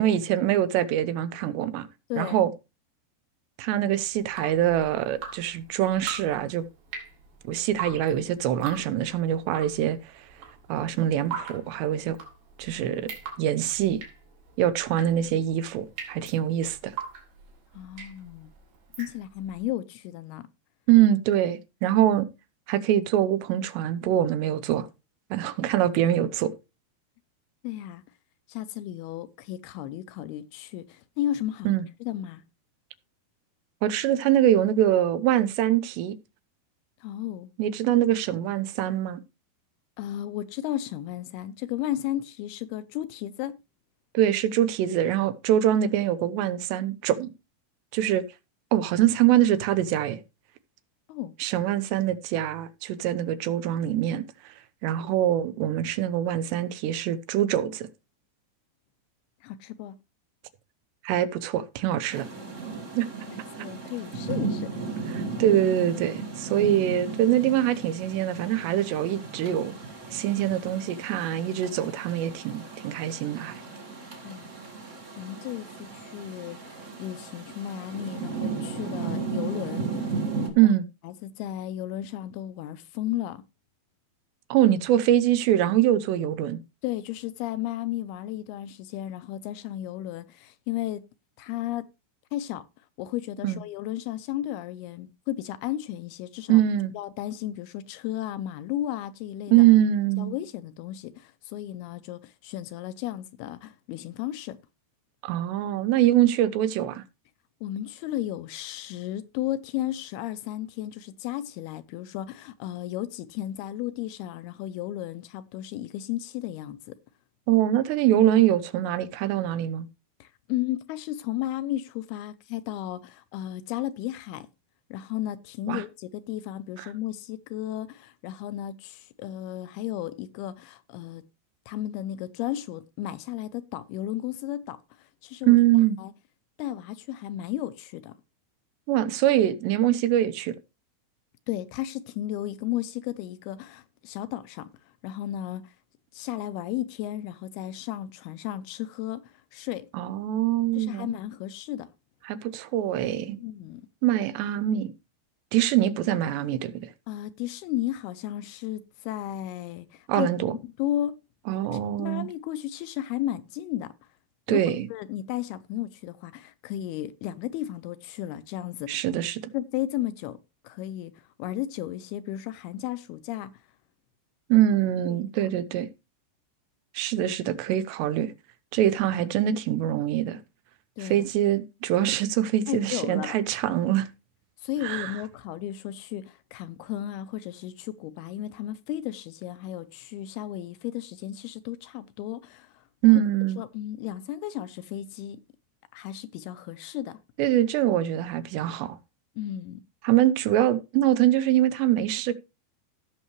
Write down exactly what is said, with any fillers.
因为以前没有在别的地方看过嘛，然对，后它那个戏台的就是装饰啊，就不戏台以外有一些走廊什么的，上面就画了一些啊、什么脸谱，还有一些就是演戏要穿的那些衣服，还挺有意思的。哦，听起来还蛮有趣的呢。嗯，对，然后还可以坐乌篷船，不过我们没有坐，我看到别人有坐。对呀，下次旅游可以考虑考虑去。那有什么好嗯，吃的吗？好吃的，它那个有那个万三蹄，哦，你知道那个沈万三吗？呃，我知道沈万三，这个万三蹄是个猪蹄子。对，是猪蹄子。然后周庄那边有个万三种，就是哦，好像参观的是他的家耶，哦，沈万三的家就在那个周庄里面。然后我们吃那个万三蹄是猪肘子，好吃不？还不错，挺好吃的。下次可以试一试。对对对对对，所以对那地方还挺新鲜的。反正孩子只要一直有新鲜的东西看，一直走，他们也挺挺开心的还。嗯，我们这一次去旅行去迈阿密，然后去了游轮，哇，嗯，孩子在游轮上都玩疯了。哦，你坐飞机去，然后又坐游轮。对，就是在迈阿密玩了一段时间，然后再上游轮，因为它太小，我会觉得说嗯游轮上相对而言会比较安全一些，至少不嗯要担心，比如说车啊、马路啊这一类的比较嗯，危险的东西，所以呢，就选择了这样子的旅行方式。哦，那一共去了多久啊？我们去了有十多天，十二三天，就是加起来，比如说，呃，有几天在陆地上，然后游轮差不多是一个星期的样子。哦，那它的游轮有从哪里开到哪里吗？嗯，它是从迈阿密出发，开到呃加勒比海，然后呢停留哇，几个地方，比如说墨西哥，然后呢去呃还有一个呃他们的那个专属买下来的岛，邮轮公司的岛，其实我觉得嗯，还带娃去还蛮有趣的。哇，所以连墨西哥也去了。对，它是停留一个墨西哥的一个小岛上，然后呢下来玩一天，然后再上船上吃喝睡，就是还哦，蛮合适的。还不错诶，嗯。迈阿密，迪士尼不在迈阿密，对不对？啊、迪士尼好像是在奥兰多。多，迈阿哦，密过去其实还蛮近的。如果对，是你带小朋友去的话，可以两个地方都去了，这样子是的，是的。一次飞这么久，可以玩的久一些。比如说寒假、暑假可以嗯，对考虑。对对，是的，是的，可以考虑。这一趟还真的挺不容易的，飞对，机主要是坐飞太机的时久了。间太长了。所以我有没有考虑说去坎昆啊，或者是去古巴，因为他们飞的时间还有去夏威夷飞的时间其实都差不多，会觉得说，嗯，嗯，两三个小时飞机还是比较合适的。对对，这个我觉得还比较好。嗯，他们主要闹腾就是因为他没事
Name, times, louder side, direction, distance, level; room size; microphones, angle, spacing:
voice 1, 0.0-1.9 2.2-2.5 3.6-6.7 7.5-10.0 10.7-12.2 12.6-13.1 13.4-14.0 14.6-17.0 20.9-22.3 22.7-24.9 25.3-26.5 31.7-31.9 33.8-36.2 37.6-39.2 44.1-47.3 47.9-48.2 48.7-50.2 51.4-54.2 54.8-57.9 61.0-62.3 63.0-63.1 65.1-69.7 70.1-73.6 80.6-80.8 84.5-86.6 93.4-93.6 96.5-96.9 99.5-100.3 105.2-107.0 117.5-119.9 125.7-125.8 135.5-136.0 138.9-140.5 149.9-151.1 152.3-153.4 154.0-154.9 155.5-156.9 160.1-160.5 161.5-162.3 164.5-164.9 168.9-169.5 174.5-175.9 176.9-178.3 178.7-180.4 181.0-184.1 184.8-185.1 193.0-193.6 197.4-199.0 200.0-202.3, right 12 dB, 90° right, 3.0 m, -24 dB
voice 2, 2.1-2.4 17.7-18.5 19.0-20.5 27.6-28.0 28.5-31.7 32.0-32.4 37.0-37.5 40.0-43.6 51.1-51.3 59.4-60.0 63.3-64.7 74.2-74.5 75.2-80.1 80.6-80.7 81.0-83.4 86.8-91.1 91.4-91.9 92.3-92.7 93.0-96.6 96.9-99.5 100.2-104.6 107.6-117.0 120.2-124.5 124.9-131.2 131.7-135.6 136.0-136.1 136.6-138.1 141.5-144.7 145.0-145.7 146.1-149.9 150.8-151.9 153.4-153.8 157.1-160.3 160.6-161.2 161.7-163.9 164.5-164.6 164.9-169.0 169.5-170.4 170.6-173.6 175.1-175.2 181.0-181.3 182.7-183.4 184.6-192.8 193.6-195.4 195.9-197.2 199.4-199.8, left 13 dB, 80° left, 2.4 m, -34 dB
Drip, 4.1-19.6, right 6 dB, 70° right, 4.8 m, -41 dB
Rain, 62.1-80.5, right 4 dB, 50° right, 0.9 m, -35 dB
16.5 x 6.5 x 3.1 m
omnidirectional pair, 4.8 m